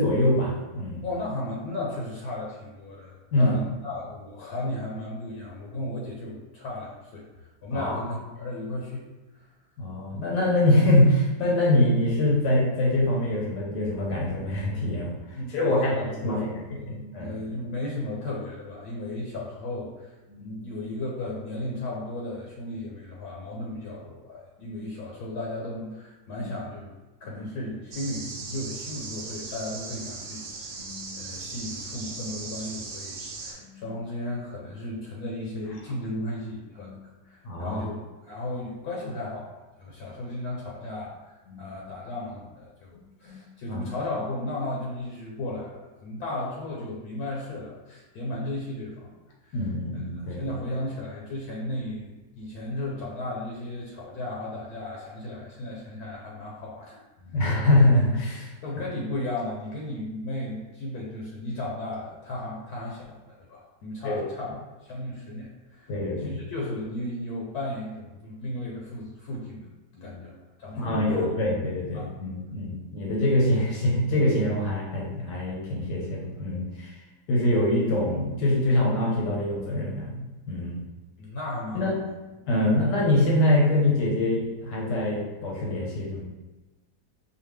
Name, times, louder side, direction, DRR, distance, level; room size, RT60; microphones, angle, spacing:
voice 1, 0.0-1.1 3.3-3.5 7.7-8.0 9.8-17.4 20.3-20.6 24.6-24.8 26.3-26.5 27.2-27.4 30.8-31.1 33.6-33.7 36.8-36.9 37.4-37.8 41.5-41.8 43.3-43.4 43.7-43.8 49.5-50.5 57.2-58.5 64.0-64.2 65.9-66.4 69.9-70.2 70.7-77.0 77.3-80.8 81.7-82.0 82.5-86.2, left 1 dB, 90° left, -3 dB, 1.6 m, -24 dB
voice 2, 1.0-9.0 9.3-9.5 15.3-16.5 16.8-26.9 27.2-30.8 31.2-49.1 49.4-49.7 49.9-57.0 58.6-64.5 64.8-65.9 66.2-69.7 70.0-71.4 71.9-72.2 81.2-81.8, left 1 dB, 70° left, -3 dB, 1.2 m, -35 dB
sound 1, 27.9-33.5, right 4 dB, 55° right, 0.5 m, -38 dB
4.9 x 2.5 x 3.2 m, 1.1 s
omnidirectional pair, 1.8 m